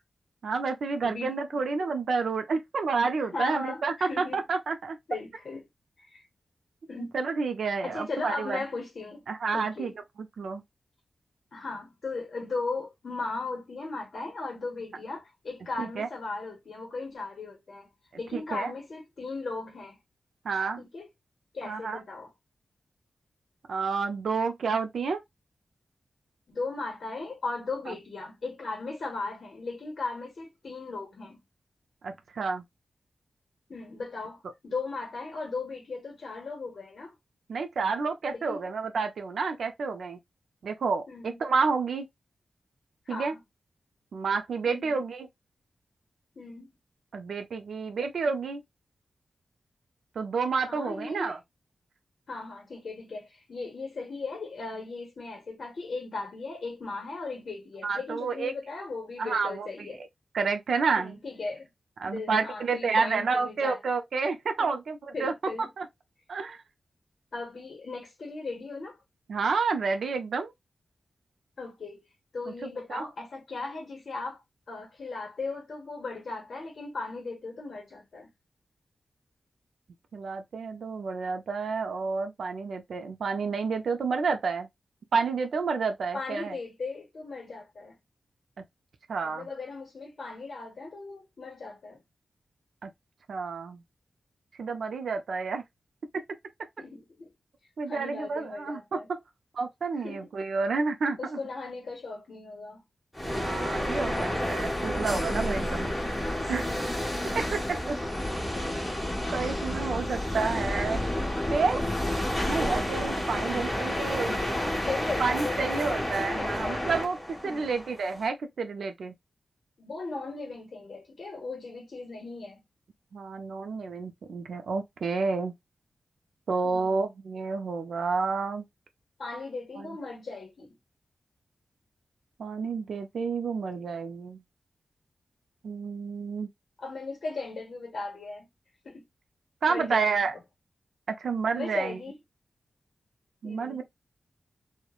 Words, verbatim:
हाँ, वैसे भी घर के क्योंकि अंदर थोड़ी ना बनता है रोड बाहर ही होता है हाँ हमेशा बिल्कुल। चलो ठीक है, अच्छा अब चलो तुम्हारी अब मैं बारी। पूछती हूँ। हाँ हाँ ओके। ठीक है, पूछ लो। हाँ तो दो माँ होती है, माताएं, और दो बेटियां एक कार ठीक में है। सवार होती हैं, वो कहीं जा रहे होते हैं, लेकिन ठीक है। कार में सिर्फ तीन लोग हैं। हाँ ठीक है, हाँ कैसे हाँ। बताओ। आ, दो क्या होती हैं? दो माताएं और दो अ- बेटियां एक कार में सवार हैं, लेकिन कार में सिर्फ तीन लोग हैं। अच्छा। हम्म बताओ। तो, दो माताएं और दो बेटियां तो चार लोग हो गए ना। नहीं, चार लोग कैसे हो लेकिन गए, मैं बताती हूँ ना कैसे हो गए। देखो, एक हम्म तो माँ होगी, ठीक है। हाँ। माँ की बेटी हम्म होगी, हम्म और बेटी की बेटी होगी, तो दो माँ तो हाँ हो गई ये ना। हाँ हाँ ठीक है ठीक है। ये ये सही है। अ, ये इसमें ऐसे था कि एक दादी है, एक माँ है और एक बेटी है, हाँ लेकिन तो जो वो तुमने एक, बताया वो भी हाँ बिल्कुल वो भी सही है। करेक्ट है ना। हम्म ठीक है। अब द- पार्टी के हाँ लिए तो ये तैयार पॉइंट रहना, तुम्हें ओके ओके जाता ओके है। ओके पूछो। बिल्कुल। अभी नेक्स्ट के लिए रेडी हो ना। हाँ रेडी एकदम। ओके। तो पूछो ये पूछो। बताओ, ऐसा क्या है जिसे आप अ, खिलाते हो तो वो बढ़ जाता है, लेकिन पानी देते हो तो मर जाता है। खिलाते हैं तो वो बढ़ जाता है, और पानी देते, पानी नहीं देते हो तो मर जाता है। पानी देते हो मर जाता है, क्या पानी है? देते तो मर जाता है। अच्छा। मतलब अगर हम उसमें पानी डालते हैं तो वो मर जाता है। अच्छा, सीधा मर ही जाता है यार। पानी बेचारे के डालते ही मर जाता है। पास ऑप्शन नहीं है कोई और, है उसको ना। नहाने का शौक नहीं होगा। हाँ ये हो सकता है, टुकड़ा होगा ना वो एकदम। तो इसमें हो सकता है पेड़। नहीं यार, पेड़ में पानी देने के लिए सही है पानी वैसे। चाहिए होता है। हाँ मतलब वो किससे रिलेटेड है है किससे रिलेटेड? वो नॉन लिविंग थिंग है, ठीक है, वो जीवित चीज नहीं है। हाँ नॉन लिविंग थिंग है, ओके। हम्म तो ये होगा। पानी देती वो पानी, मर जाएगी। पानी देते ही वो मर जाएगी। हम्म, अब मैंने उसका जेंडर भी बता दिया है। कहाँ मर बताया? जाएगी। अच्छा मर मर जाएगी। जाएगी। मर हम्म जा-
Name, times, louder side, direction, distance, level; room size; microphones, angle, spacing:
voice 1, 0.4-5.0 7.1-8.6 9.3-9.9 10.4-10.6 15.8-16.1 18.3-18.7 20.4-20.8 21.7-22.0 23.7-25.2 27.9-28.0 32.0-32.6 37.5-40.2 40.6-42.1 43.1-43.4 44.1-45.3 47.1-48.6 50.2-51.4 57.8-58.5 59.2-59.9 60.3-61.2 62.0-65.3 65.8-65.9 66.3-66.6 69.3-70.5 72.5-73.1 80.1-84.7 85.1-86.6 89.1-89.5 92.8-92.9 93.3-93.8 94.6-95.6 96.1-96.2 97.8-99.2 99.5-101.4 103.2-105.9 106.5-106.7 107.3-108.0 109.3-111.0 111.5-111.8 112.5-114.6 115.2-119.1 123.1-125.5 126.5-128.6 129.7-130.0 132.4-134.4 135.6-136.5 139.6-140.3 141.1-142.0 143.4-143.8, right 4 dB, 80° right, 0.4 m, -30 dB
voice 2, 3.3-4.5 5.1-5.6 6.0-6.3 6.9-7.1 7.8-9.2 9.5-10.0 11.5-17.9 18.2-20.0 20.8-21.1 21.5-22.3 26.5-31.4 33.7-37.1 38.3-38.6 41.1-41.4 43.0-43.4 44.6-45.0 46.4-46.7 50.7-51.4 52.3-60.0 61.0-61.7 62.0-63.8 64.6-64.7 65.1-65.7 67.3-69.0 71.6-72.0 72.3-74.4 74.7-78.3 86.1-87.9 89.2-92.0 96.8-97.3 97.9-99.1 99.9-100.3 101.2-102.8 106.8-106.9 108.5-109.0 109.4-109.5 113.3-113.7 114.0-116.9 117.4-117.8 119.8-122.6 126.6-127.1 129.2-130.7 136.8-138.5 138.8-139.0 139.7-140.3 141.5-142.1 143.4-143.8, left 3 dB, 55° left, 0.8 m, -37 dB
sound 1, 103.1-118.3, left 1 dB, 10° left, 1.1 m, -30 dB
2.9 x 2.1 x 2.3 m
wide cardioid pair, 145°, 0 cm